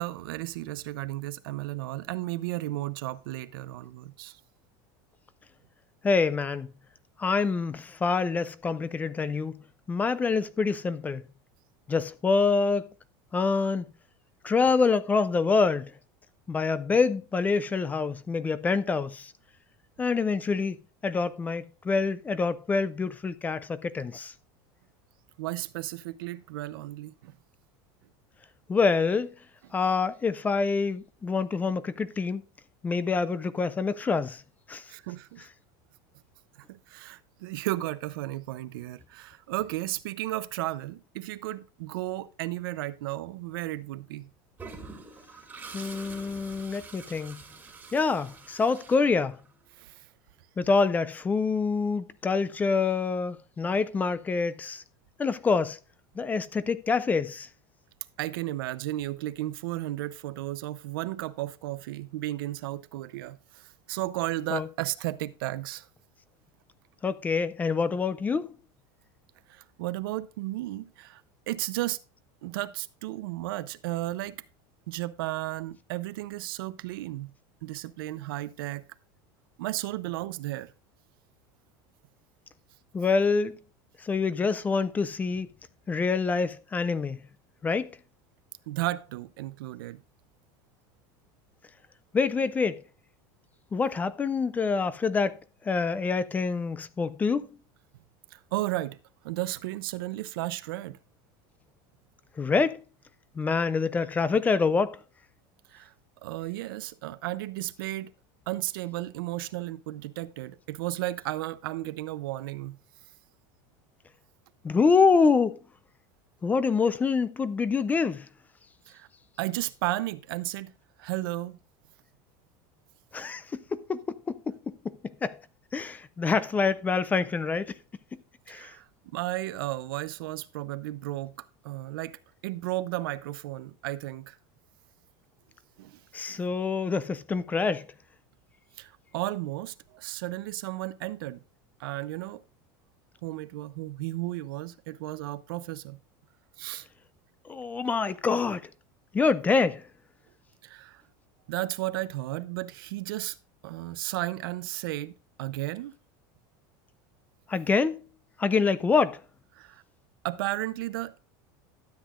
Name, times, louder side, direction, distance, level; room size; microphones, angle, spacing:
voice 1, 0.0-4.4 25.4-27.3 34.9-35.5 36.7-44.3 49.8-50.0 58.2-65.9 69.5-71.2 71.5-72.0 72.4-74.4 74.9-77.3 77.6-78.8 79.6-80.7 88.7-90.0 98.3-99.0 99.2-101.0 105.7-105.9 106.2-108.1 108.5-112.8 118.9-119.1 119.4-120.7 121.0-121.6 128.5-128.8 129.1-131.3 131.6-134.4 135.8-136.0 136.3-136.4 138.8-141.4 141.8-142.4 143.2-146.0 146.6-146.9 150.6-151.0 151.5-153.4 153.6-155.1 155.4-155.9 159.5-159.8 160.2-161.2, right 16 dB, 90° right, 0.6 m, -34 dB
voice 2, 6.0-6.7 7.2-9.6 9.9-11.2 11.9-12.9 13.3-13.9 14.4-15.9 16.5-19.3 20.0-20.8 21.0-24.3 28.7-29.3 29.7-32.4 32.8-34.4 34.7-34.8 45.7-47.4 47.9-49.4 50.6-54.8 55.2-55.8 56.2-57.5 64.5-64.7 67.0-68.5 82.9-83.6 84.0-85.5 85.9-87.2 87.6-87.9 92.1-92.8 93.7-97.5 102.4-102.8 103.4-105.0 114.6-115.6 116.4-118.3 123.1-125.4 125.7-127.8 128.1-128.2 128.5-128.7 136.1-137.9 147.5-148.6 149.1-149.9 157.5-158.0 158.4-159.2, left 4 dB, 15° left, 0.4 m, -26 dB
Toilet flush, 44.6-49.6, right 4 dB, 15° right, 1.8 m, -46 dB
12.5 x 8.4 x 2.5 m
supercardioid pair, 155°, 11 cm